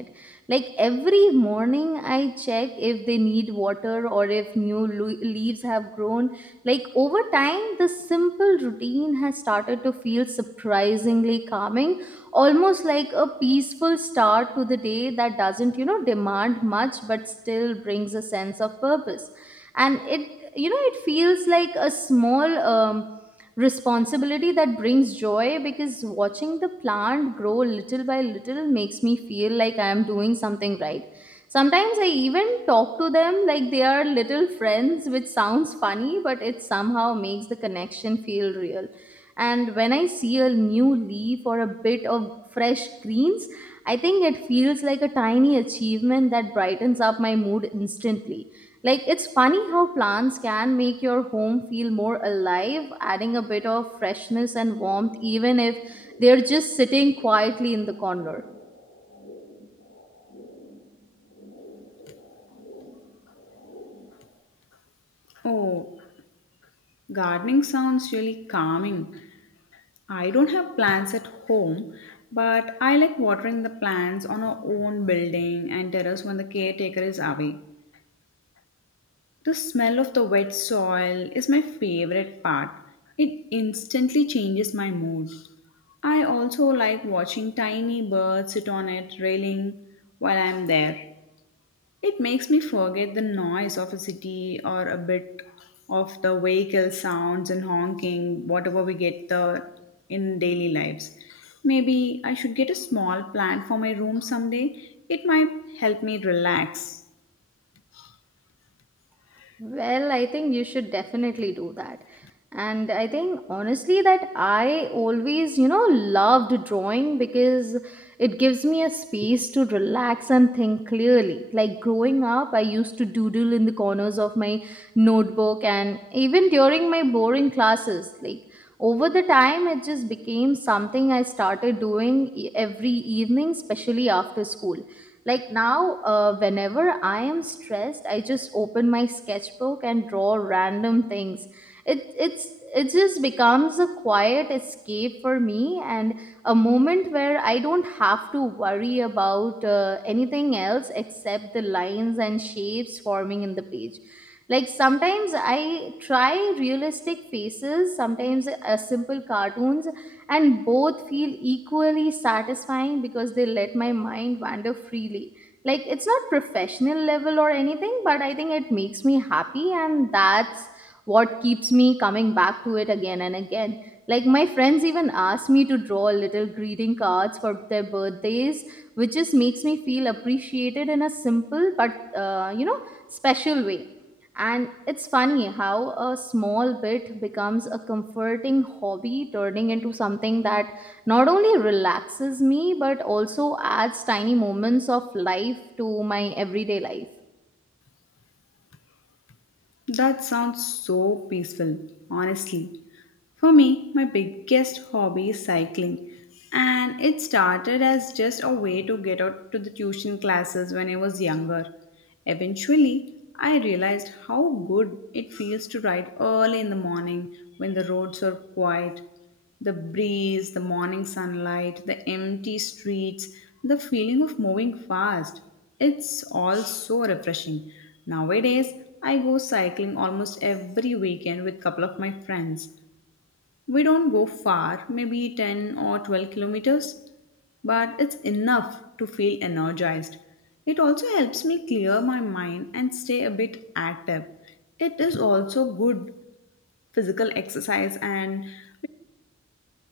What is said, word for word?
Like every morning, I check if they need water or if new lu- leaves have grown. Like over time, this simple routine has started to feel surprisingly calming, almost like a peaceful start to the day that doesn't, you know, demand much but still brings a sense of purpose. And it, you know, it feels like a small, um, responsibility that brings joy, because watching the plant grow little by little makes me feel like I am doing something right. Sometimes I even talk to them like they are little friends, which sounds funny, but it somehow makes the connection feel real. And when I see a new leaf or a bit of fresh greens, I think it feels like a tiny achievement that brightens up my mood instantly. Like it's funny how plants can make your home feel more alive, adding a bit of freshness and warmth, even if they're just sitting quietly in the corner. Oh, gardening sounds really calming. I don't have plants at home, but I like watering the plants on our own building and terrace when the caretaker is away. The smell of the wet soil is my favorite part. It instantly changes my mood. I also like watching tiny birds sit on it, railing while I'm there. It makes me forget the noise of a city or a bit of the vehicle sounds and honking, whatever we get the in daily lives. Maybe I should get a small plant for my room someday. It might help me relax. Well, I think you should definitely do that. And I think honestly that I always, you know, loved drawing because it gives me a space to relax and think clearly. Like growing up, I used to doodle in the corners of my notebook and even during my boring classes. Like over the time, it just became something I started doing e- every evening, especially after school. Like now, uh, whenever I am stressed, I just open my sketchbook and draw random things. It it's it just becomes a quiet escape for me, and a moment where I don't have to worry about uh, anything else except the lines and shapes forming in the page. Like sometimes I try realistic faces, sometimes uh, simple cartoons, and both feel equally satisfying because they let my mind wander freely. Like it's not professional level or anything, but I think it makes me happy, and that's what keeps me coming back to it again and again. Like my friends even ask me to draw little greeting cards for their birthdays, which just makes me feel appreciated in a simple but uh, you know special way. And it's funny how a small bit becomes a comforting hobby, turning into something that not only relaxes me but also adds tiny moments of life to my everyday life. That sounds so peaceful, honestly. For me, my biggest hobby is cycling, and it started as just a way to get out to the tuition classes when I was younger. Eventually, I realized how good it feels to ride early in the morning when the roads are quiet. The breeze, the morning sunlight, the empty streets, the feeling of moving fast. It's all so refreshing. Nowadays, I go cycling almost every weekend with a couple of my friends. We don't go far, maybe ten or twelve kilometers, but it's enough to feel energized. It also helps me clear my mind and stay a bit active. It is also good physical exercise and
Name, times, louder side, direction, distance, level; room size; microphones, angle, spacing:
voice 1, 0.0-23.0 23.6-42.3 42.6-58.4 109.6-112.2 112.5-144.6 144.9-173.8 174.1-182.8 183.2-183.8 184.3-197.1, right 1 dB, 10° right, 0.9 m, -23 dB
sound 1, 54.8-64.3, left 1 dB, 60° left, 7.4 m, -48 dB
voice 2, 65.4-65.9 67.1-69.2 70.1-77.6 79.4-82.8 83.2-85.4 86.0-89.8 90.2-91.1 92.0-95.3 95.9-99.7 100.1-101.1 101.6-107.0 199.9-202.8 203.4-206.1 206.5-211.7 212.3-217.3 217.6-219.0 219.6-223.3 223.6-225.3 225.8-227.7 228.1-232.7 233.7-237.0 237.6-240.2 240.7-244.3 244.8-246.1 247.0-248.9, left 4 dB, 80° left, 1.0 m, -24 dB
29.0 x 20.0 x 9.9 m
head